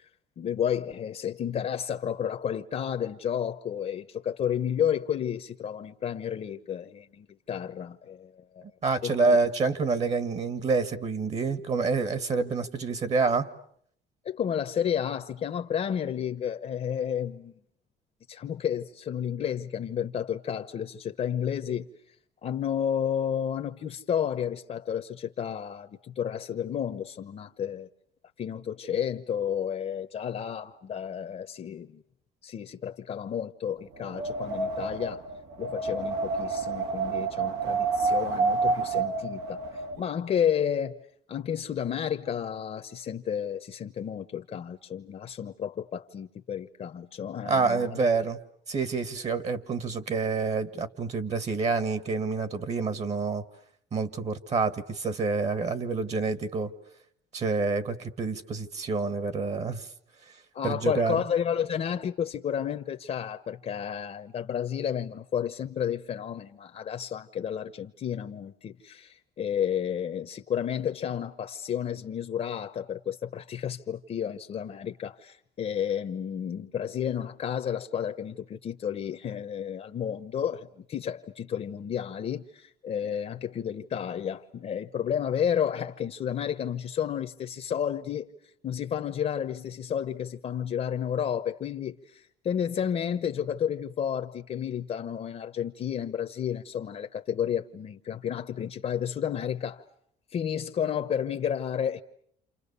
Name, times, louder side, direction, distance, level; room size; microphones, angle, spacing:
voice 1, 0.4-8.6 9.0-9.1 14.2-17.5 18.3-21.9 22.4-27.9 28.4-32.0 32.4-35.3 35.6-39.6 40.0-41.0 41.3-48.0 60.5-88.3 88.6-99.9 100.3-102.0, left 8 dB, 45° left, 1.1 m, -31 dB
voice 2, 8.8-13.5 47.5-48.4 48.7-53.4 53.9-56.7 57.3-59.9 60.6-61.2, right 4 dB, 40° right, 1.7 m, -27 dB
Wind, 34.0-40.0, right 4 dB, 85° right, 2.5 m, -29 dB
28.5 x 28.5 x 6.9 m
cardioid pair, 110°, 17 cm